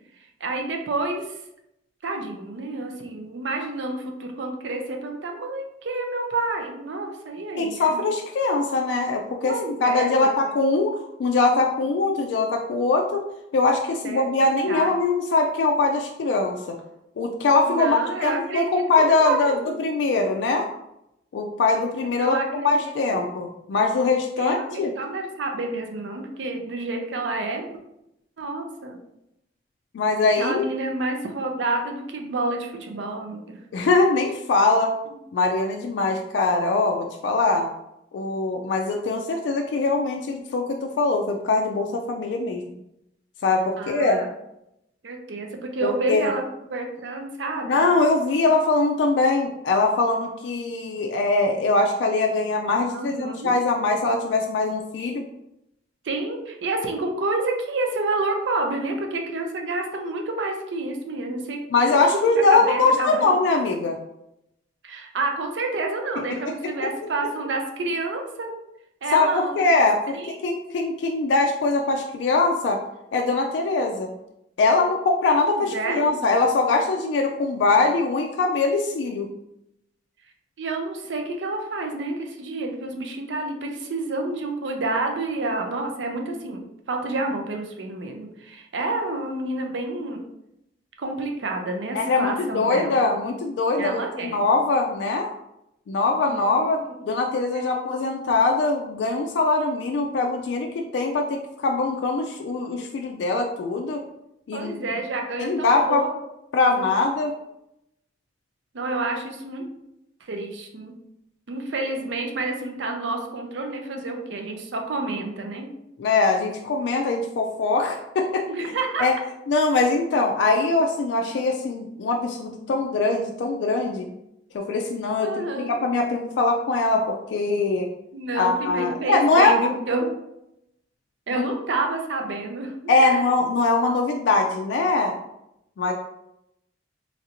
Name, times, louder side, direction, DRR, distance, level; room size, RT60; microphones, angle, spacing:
voice 1, 0.4-1.3 2.0-8.0 9.4-10.3 14.0-14.9 17.7-18.6 19.0-19.8 22.2-22.7 23.1-23.3 24.4-27.8 28.4-29.0 30.4-33.6 43.8-44.3 45.0-46.4 46.7-47.8 52.9-53.5 56.0-61.6 61.9-62.0 62.5-63.3 64.8-68.5 69.0-69.6 70.1-70.4 74.7-74.9 75.5-76.3 80.6-90.2 91.0-93.0 93.8-94.4 96.3-97.1 97.5-97.8 104.5-106.1 106.6-106.9 108.7-109.6 110.2-110.9 111.5-115.7 118.5-119.1 125.2-125.8 128.1-130.1 131.3-133.2, right 2 dB, 75° right, 3 dB, 0.5 m, -29 dB
voice 2, 7.6-13.2 13.5-16.8 17.2-20.7 21.3-22.4 22.6-24.9 29.9-30.7 33.7-34.9 35.3-37.7 38.1-42.8 43.4-44.2 45.8-46.3 47.6-55.2 61.7-64.0 66.5-66.6 69.1-72.8 73.1-74.1 74.6-79.3 91.9-95.3 95.9-96.8 97.1-104.0 104.5-104.8 105.4-106.0 106.5-107.3 116.0-118.5 119.0-119.1 119.5-124.1 124.5-127.9 128.3-129.6 131.3-131.4 132.9-135.2 135.8-135.9, left 3 dB, 70° left, 2 dB, 0.3 m, -22 dB
3.2 x 2.5 x 2.7 m, 0.84 s
head